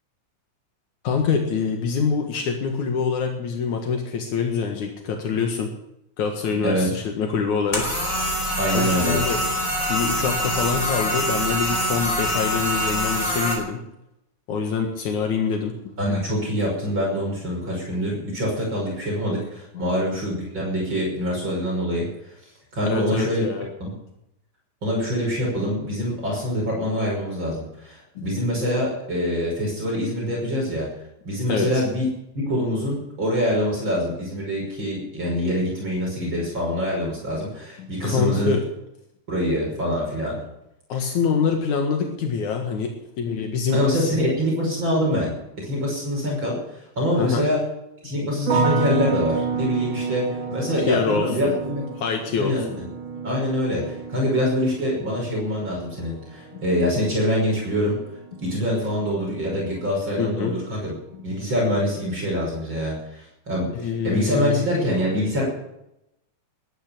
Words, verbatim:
Kanka e, bizim bu işletme kulübü olarak biz bir matematik festivali düzenleyecektik, hatırlıyorsun. Galatasaray Üniversitesi Evet. İşletme Kulübü olarak. Aynen Kanka öyle. bir üç hafta falan kaldı. Ben böyle bir son detayların üzerinden geçelim dedim. O yüzden seni arayayım dedim. Kanka çok iyi yaptın. Ben de onu düşünüyordum kaç gündür. Üç hafta kaldı bir şey yapamadık. Malum şu gündemdeki üniversite olaylarından dolayı. Kanka Evet, ona evet şöyle bir ya. şey yapalım. Ona bir şöyle bir şey yapalım. Bizim aslında departmanlara ayırmamız lazım. Bizim mesela e, festivali İzmir'de yapacağız ya. Bizim Evet. mesela bir, bir kolumuzun oraya ayarlaması lazım. İzmir'deki yani yere gitmeyi nasıl gideriz falan onları ayarlaması lazım. Bir Kanka kısmımızın burayı falan filan. aslında onları planladık gibi ya. Hani e, Hani bizim... mesela seni etkinlik masasına aldım ben. Etkinlik masasında sen kal. Ama Aha. mesela etkinlik masası dışındaki yerler de var. Ne bileyim işte. Mesela P R ya burada biraz... olsun, I T Aynen. olsun. Aynen öyle. Kanka biraz böyle işte bana şey olman lazım senin. Ee, ya senin çevren geniş biliyorum. İTÜ'den falan da olur ya da Hı Galatasaray'dan da hı. olur. Kanka bilgisayar mühendisi gibi bir şey lazım bize ya. Ya, ya bilgisayar E, mühendisi derken yani bilgisayar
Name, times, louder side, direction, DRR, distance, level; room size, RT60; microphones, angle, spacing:
voice 1, 1.0-5.7 6.2-7.9 8.5-9.4 9.8-13.8 14.5-15.7 19.7-19.9 22.9-23.7 28.2-28.3 31.5-31.8 37.8-38.6 40.9-42.9 43.2-44.3 47.2-47.5 50.6-51.6 52.0-52.8 60.2-60.5 63.7-64.6, left 6 dB, 80° left, 3 dB, 3.1 m, -25 dB
sound 1, 7.7-13.5, equal, 25° left, 5.2 m, -24 dB
voice 2, 8.6-9.2 16.0-22.1 22.7-23.4 23.8-23.9 24.8-30.9 31.2-32.1 32.3-38.6 39.3-40.4 41.4-41.5 43.7-47.6 48.0-51.8 52.4-52.6 53.2-58.0 58.4-60.9 61.2-65.4, equal, 40° right, -3 dB, 6.6 m, -25 dB
sound 2, 48.5-59.5 59.8-60.6, right 4 dB, 55° right, 5.3 m, -30 dB
20.0 x 10.5 x 6.7 m, 0.84 s
omnidirectional pair, 3.4 m